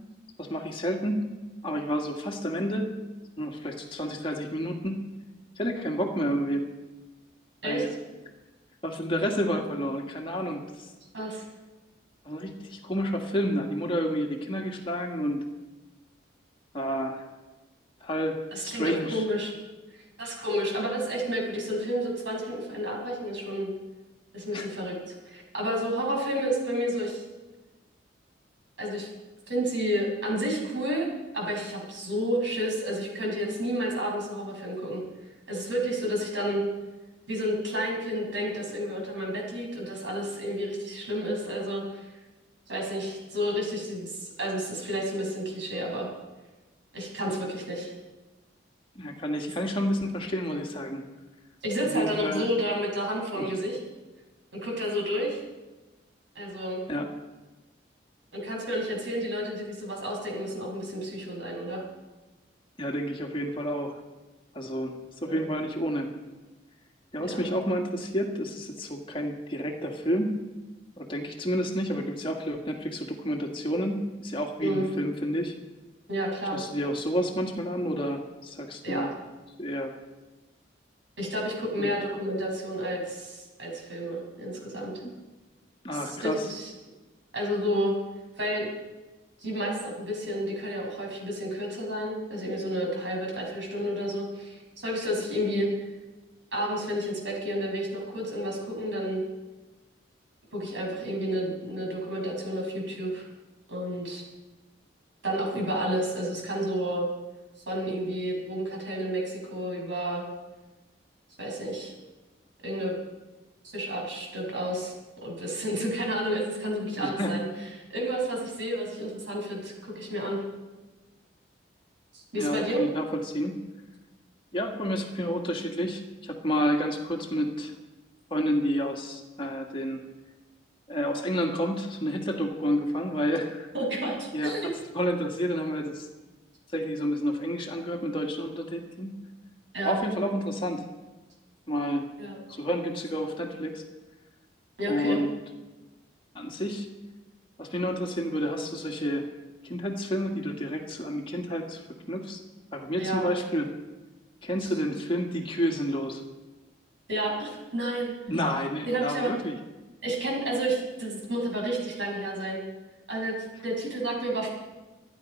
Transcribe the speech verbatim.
Das mache ich selten, aber ich war so fast am Ende, vielleicht so zwanzig, dreißig Minuten. Ich hatte keinen Bock mehr irgendwie. Echt? Das Interesse war verloren, keine Ahnung. Das Was? war ein richtig komischer Film. Da hat die Mutter irgendwie die Kinder geschlagen und war total Das klingt echt strange. komisch. Das ist komisch, aber das ist echt merkwürdig. So ein Film, so zwanzig Minuten für eine abbrechen, ist schon ist ein bisschen verrückt. Aber so Horrorfilme ist bei mir so, ich, also ich finde sie an sich cool, aber ich habe so Schiss. Also ich könnte jetzt niemals abends einen Horrorfilm gucken. Es ist wirklich so, dass ich dann wie so ein Kleinkind denke, das irgendwie unter meinem Bett liegt und dass alles irgendwie richtig schlimm ist. Also ich weiß nicht, so richtig, also es ist vielleicht so ein bisschen Klischee, aber ich kann es wirklich nicht. Ja, kann ich, kann ich schon ein bisschen verstehen, muss ich sagen. Ich sitze halt dann auch so da mit der Hand vor dem Gesicht und gucke da so durch. Also, Ja, man kann es mir auch nicht erzählen, die Leute, die sich sowas ausdenken, müssen auch ein bisschen Psycho sein, oder? ja, denke ich auf jeden Fall auch. Also ist auf jeden Fall nicht ohne. Ja, was Ja. mich auch mal interessiert, das ist jetzt so kein direkter Film, oder denke ich zumindest nicht, aber gibt es ja auch viele auf Netflix so Dokumentationen. Ist ja auch wie ein Mhm. Film, finde ich. Ja, Schaust klar. du dir auch sowas manchmal an oder sagst du Ja. eher, Ich glaube, ich gucke mehr Dokumentation als, als Filme insgesamt. Das ach ist krass, richtig, also so, weil die meist auch ein bisschen, die können ja auch häufig ein bisschen kürzer sein, also irgendwie so eine halbe, dreiviertel Stunde oder so. Es ist häufig so, dass ich irgendwie abends, wenn ich ins Bett gehe und dann will ich noch kurz irgendwas gucken, dann gucke ich einfach irgendwie eine, eine Dokumentation auf YouTube und dann auch über alles. Also es kann so von irgendwie Drogenkartellen in Mexiko über, ich weiß nicht, irgendeine Fischart stirbt aus und bis hin zu, keine Ahnung, es kann so wirklich alles sein. Irgendwas, was ich sehe, was ich interessant finde, gucke ich mir an. Wie ist es bei ja, kann ich dir? nachvollziehen. Ja, bei mir ist es viel unterschiedlich. Ich habe mal ganz kurz mit Freundin, die aus, äh, den, äh, aus England kommt, so eine Hitler-Doku angefangen, weil Oh Gott. ja, hat es voll interessiert. Dann haben wir das tatsächlich so ein bisschen auf Englisch angehört mit deutschen Untertiteln. War auf Ja, jeden Fall auch interessant, mal ja. zu hören, gibt es sogar auf Netflix. Ja, okay. Und an sich, was mich noch interessieren würde, hast du solche Kindheitsfilme, die du direkt so an die Kindheit verknüpfst? Bei mir zum Ja, Beispiel, kennst du den Film Die Kühe sind los? ja, nein. Nein, Den habe ich na aber, wirklich. ich kenne, also ich, das muss aber richtig lange her sein. Also der, der Titel sagt mir aber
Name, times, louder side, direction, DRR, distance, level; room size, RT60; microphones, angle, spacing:
voice 1, 0.4-1.2 1.6-2.9 3.4-5.0 5.6-6.7 7.6-8.0 8.8-10.9 12.2-15.4 16.7-17.2 18.0-19.2 24.5-24.7 48.9-51.0 51.9-52.5 53.3-53.6 56.9-57.1 62.8-64.0 64.5-64.9 65.2-66.1 67.1-70.3 71.0-75.5 76.5-79.1 79.6-79.9 81.8-81.9 85.0-85.1 85.8-86.5 117.0-117.4 122.4-123.6 124.5-127.7 128.3-130.0 130.9-136.1 136.7-139.1 139.8-140.8 141.7-142.0 142.5-143.8 144.9-145.3 146.3-146.9 147.6-149.3 149.6-152.4 152.7-153.7 154.4-156.2 158.3-159.5, equal, 30° left, 2 dB, 1.8 m, -30 dB
voice 2, 18.5-19.5 20.2-23.7 24.3-27.2 28.8-29.1 29.5-31.1 31.3-35.0 35.5-36.6 37.3-42.0 42.7-46.1 46.9-47.9 51.6-53.8 54.5-55.4 56.3-56.8 58.3-61.8 65.2-65.4 67.2-67.5 74.6-74.9 76.1-76.6 78.8-79.1 81.2-84.9 85.9-86.7 87.3-87.9 88.4-88.7 89.4-95.7 96.5-99.2 100.5-103.2 103.7-104.2 105.2-107.1 107.7-110.2 111.4-111.9 112.6-112.9 113.7-114.9 115.2-117.4 117.9-120.4 122.1-122.8 133.7-134.1 134.4-134.7 139.7-140.0 142.2-142.4 144.8-145.2 153.0-153.3 157.1-158.1 158.8-159.3 160.0-162.6 163.1-163.3 163.6-164.5, equal, 85° right, -1 dB, 6.1 m, -30 dB
26.0 x 10.5 x 5.3 m, 1.1 s
head